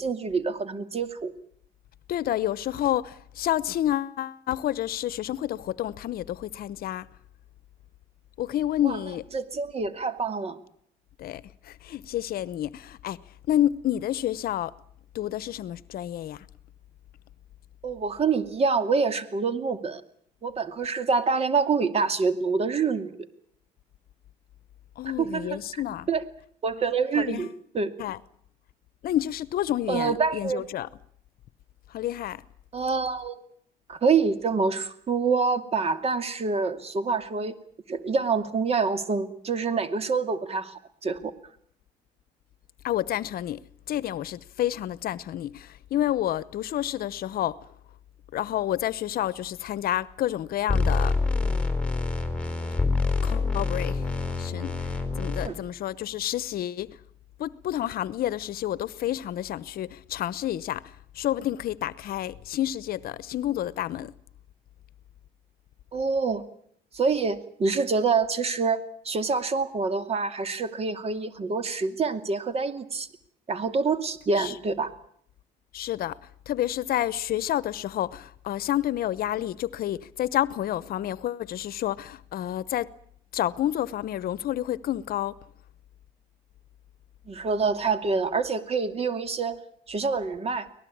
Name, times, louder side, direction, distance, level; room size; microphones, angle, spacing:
voice 1, 0.0-1.3 8.8-9.0 9.3-10.6 17.8-20.0 20.4-23.1 25.2-25.5 26.1-26.2 26.6-27.5 27.7-27.9 29.9-30.6 32.7-33.4 33.9-37.6 37.9-41.3 55.4-55.5 65.9-66.4 66.9-73.1 73.5-74.9 87.3-89.6 89.9-90.7, right 4 dB, 35° right, 2.5 m, -26 dB
voice 2, 2.1-7.1 8.4-9.2 11.2-13.2 13.5-14.7 15.1-16.4 25.0-26.1 27.1-27.5 28.0-28.2 29.0-30.9 31.9-32.4 42.8-43.6 43.9-47.6 48.3-51.1 53.2-54.0 54.4-57.0 57.4-64.1 74.4-74.5 75.7-76.2 76.5-82.9 83.3-85.3, left 12 dB, 60° left, 0.9 m, -29 dB
sound 1, 50.7-55.5, left 3 dB, 5° left, 4.3 m, -26 dB
24.5 x 19.0 x 8.7 m
cardioid pair, 110°, 17 cm